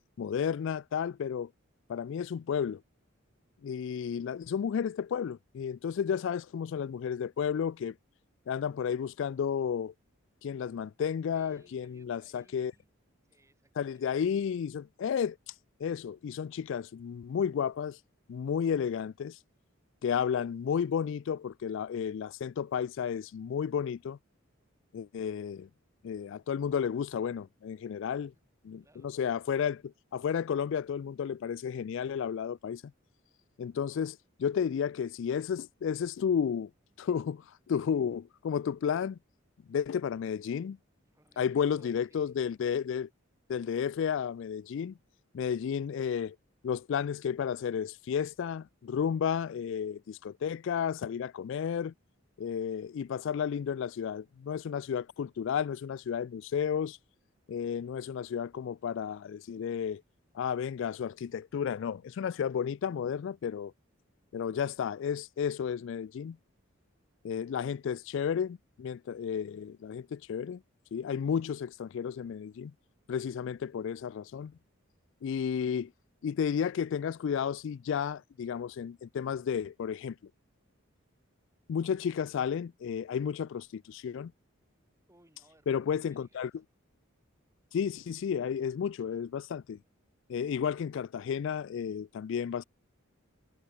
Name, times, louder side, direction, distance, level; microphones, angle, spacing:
voice 1, 0.2-1.5 1.9-2.8 3.6-8.0 8.5-9.9 10.4-12.7 13.8-15.5 15.8-18.0 18.3-19.4 20.0-24.2 24.9-25.7 26.0-28.3 28.6-32.8 33.6-36.7 37.0-39.2 39.7-40.8 41.4-43.1 43.5-45.0 45.3-46.4 46.6-51.9 52.4-57.0 57.5-60.0 60.3-63.7 64.3-66.4 67.2-70.6 70.9-72.7 73.1-74.5 75.2-75.9 76.2-80.2 81.7-84.3 85.7-86.5 87.7-89.8 90.3-92.6, left 7 dB, 60° left, 0.3 m, -32 dB
voice 2, 11.3-12.9 13.2-14.1 28.1-28.2 28.8-29.1 41.1-42.3 67.4-67.7 85.1-86.5 89.0-89.2, right 1 dB, 15° right, 7.0 m, -65 dB
head